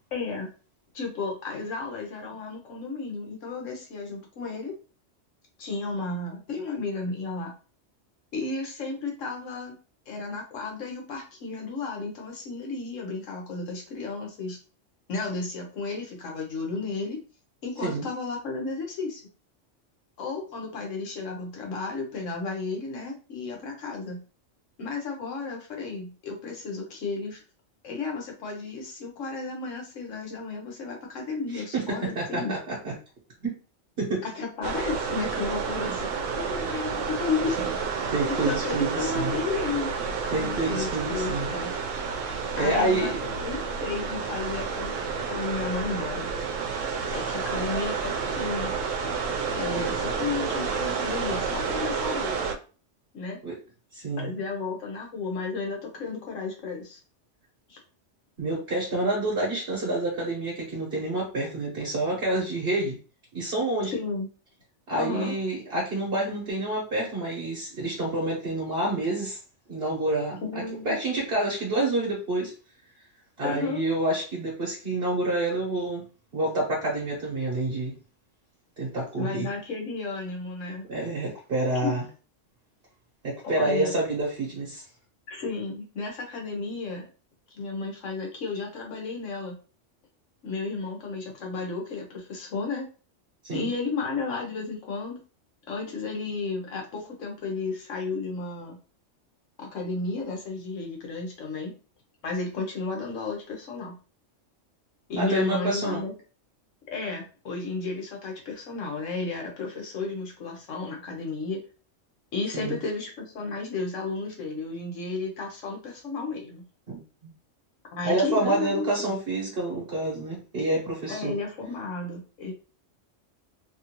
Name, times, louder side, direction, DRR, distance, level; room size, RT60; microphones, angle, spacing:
voice 1, 0.1-0.5 0.9-4.7 5.6-7.5 8.3-9.7 10.1-14.6 15.1-17.2 17.6-19.2 20.2-24.2 24.8-27.4 27.8-32.6 34.2-37.7 38.2-40.0 40.2-41.7 42.5-45.0 45.3-46.3 47.1-48.7 49.5-52.4 53.1-53.4 54.2-57.0 57.7-57.8 63.9-64.3 64.9-65.3 70.4-71.0 73.4-73.8 79.2-80.8 81.8-82.0 83.4-83.9 85.3-87.1 87.5-89.6 90.4-92.9 93.5-95.2 95.7-98.8 99.6-101.7 102.2-104.0 105.1-106.1 106.9-111.6 112.3-116.6 117.9-119.1 121.1-122.5, left 3 dB, 85° left, 0 dB, 1.2 m, -33 dB
voice 2, 31.5-32.9 33.4-33.5 34.0-34.3 38.1-39.4 40.3-41.5 42.6-43.1 53.4-53.6 53.9-54.3 58.4-63.0 63.3-63.9 64.9-69.4 69.7-70.4 70.8-72.5 73.4-76.1 76.3-77.9 78.8-79.5 80.9-82.0 83.2-84.8 93.4-93.7 105.2-106.0 112.5-112.8 116.9-117.3 118.0-121.3, right 2 dB, 55° right, -3 dB, 1.1 m, -28 dB
sound 1, 34.6-52.5, right 5 dB, 85° right, 0.9 m, -30 dB
2.9 x 2.5 x 2.9 m, 0.36 s
omnidirectional pair, 1.3 m